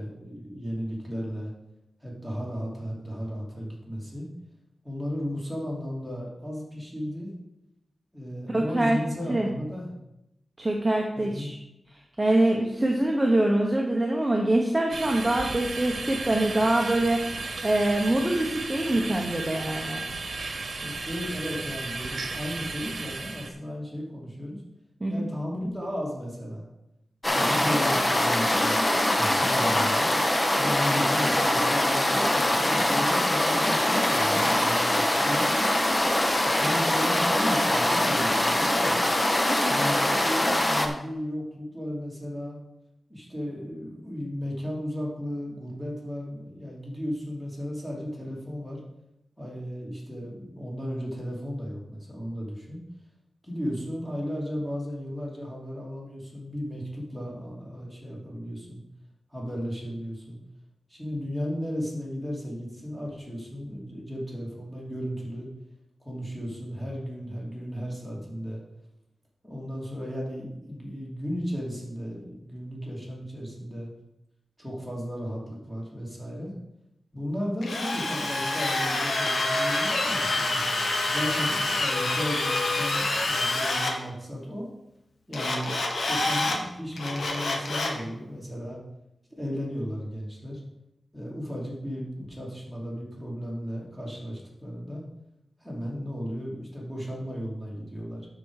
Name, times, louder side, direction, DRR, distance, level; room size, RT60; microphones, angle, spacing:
voice 1, 0.0-1.5 2.0-4.3 4.8-7.3 8.1-9.9 11.1-11.5 20.8-24.6 25.1-26.7 27.3-28.9 29.1-30.1 30.5-35.5 36.4-39.0 39.6-42.6 43.1-48.8 49.4-52.8 53.4-58.8 59.3-60.4 60.9-65.5 66.0-68.6 69.4-73.9 74.6-76.5 77.1-80.6 81.1-84.7 85.3-88.8 89.4-90.6 91.1-95.0 95.6-98.3, equal, ahead, -4 dB, 2.9 m, -34 dB
voice 2, 8.5-9.0 9.3-9.5 10.6-11.6 12.2-20.0 25.0-25.3, right 1 dB, 15° right, 0 dB, 1.1 m, -24 dB
sound 1, 14.9-23.5, right 3 dB, 65° right, 1.1 m, -34 dB
sound 2, 27.2-40.9, left 1 dB, 20° left, 1.0 m, -23 dB
Drill, 77.6-83.9 85.3-86.6 87.0-88.0, left 2 dB, 70° left, 1.5 m, -27 dB
12.0 x 4.9 x 4.9 m, 0.86 s
wide cardioid pair, 140°, 0 cm